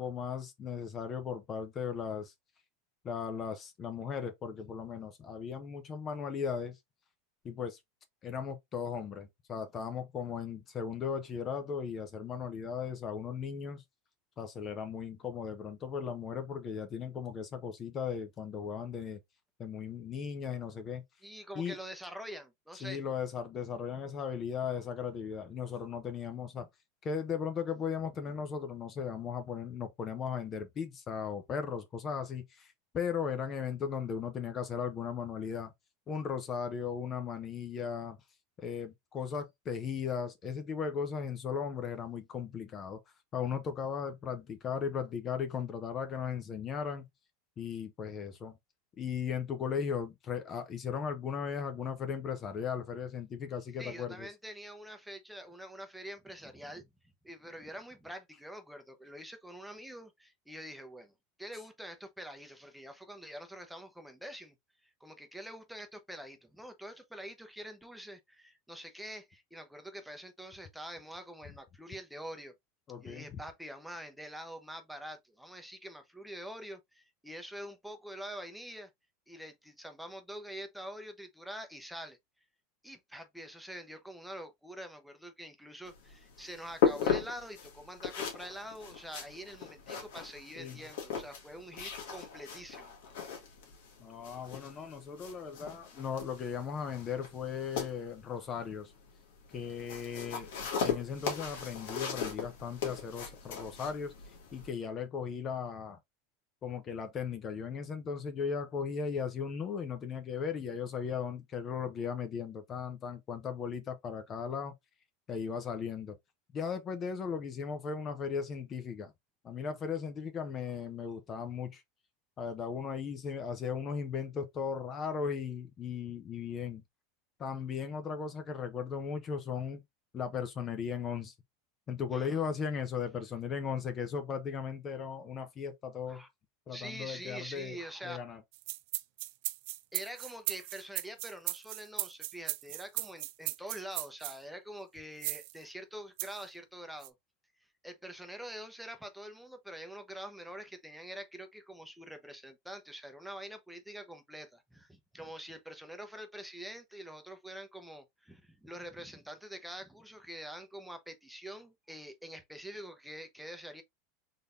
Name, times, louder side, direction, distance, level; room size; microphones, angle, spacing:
voice 1, 0.0-2.3 3.0-6.8 7.4-7.8 8.2-13.8 14.4-19.2 19.6-21.0 21.5-21.8 22.8-26.7 27.0-35.7 36.1-38.2 38.6-43.0 43.3-47.0 47.6-48.6 49.0-54.3 72.9-73.4 90.6-90.8 94.0-98.9 99.5-104.1 104.5-106.0 106.6-114.7 115.3-116.2 116.5-119.1 119.4-121.8 122.4-126.8 127.4-129.8 130.1-131.3 131.9-136.2 136.7-137.8 138.0-138.4, left 6 dB, 30° left, 0.7 m, -37 dB
voice 2, 21.2-23.0 53.8-56.9 57.2-61.1 61.4-64.5 65.0-72.5 73.0-78.9 79.3-82.2 82.8-92.9 132.1-132.4 136.1-136.3 136.7-138.2 139.9-147.1 147.8-163.8, equal, ahead, 0.8 m, -46 dB
sound 1, 85.8-104.7, left 7 dB, 75° left, 1.7 m, -38 dB
sound 2, 138.5-144.4 145.2-145.5 146.2-146.4 147.0-147.1, right 19 dB, 65° right, 0.4 m, -36 dB
3.8 x 3.4 x 2.5 m
supercardioid pair, 135°, 0 cm